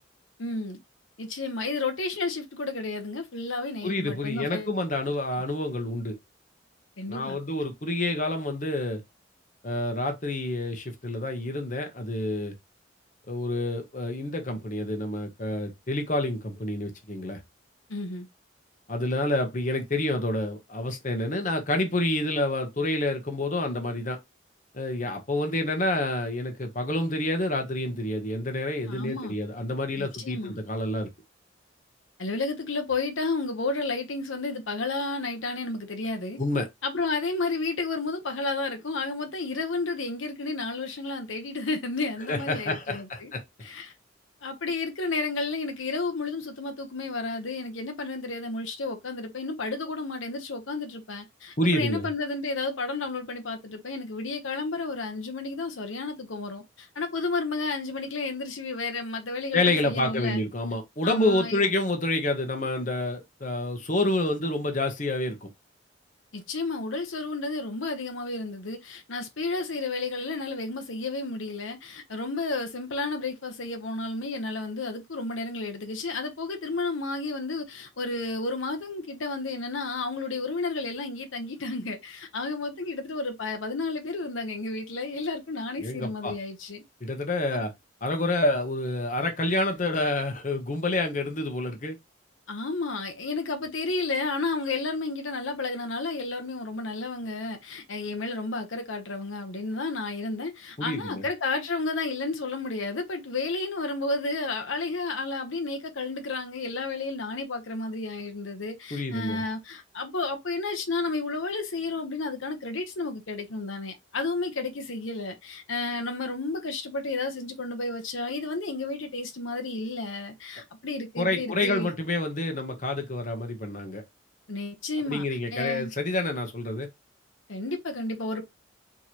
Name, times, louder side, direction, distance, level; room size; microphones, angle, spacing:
voice 1, 0.4-0.8 1.2-4.7 7.0-7.4 17.9-18.3 28.8-29.3 30.0-30.6 32.2-36.4 36.8-43.3 43.6-43.9 44.4-60.4 61.0-61.6 66.3-86.8 87.5-87.6 92.5-121.9 124.5-125.3 125.5-125.9 127.5-128.4, left 3 dB, 85° left, 0.9 m, -32 dB
voice 2, 3.8-6.2 7.1-9.0 9.6-12.5 13.3-17.4 18.9-24.2 24.7-31.1 36.4-36.7 42.3-43.4 51.6-52.1 59.5-65.5 85.8-86.3 87.0-87.7 88.0-92.0 100.8-101.3 108.9-109.4 121.2-124.0 125.1-126.9, left 2 dB, 40° left, 0.9 m, -28 dB
4.5 x 3.7 x 2.9 m
head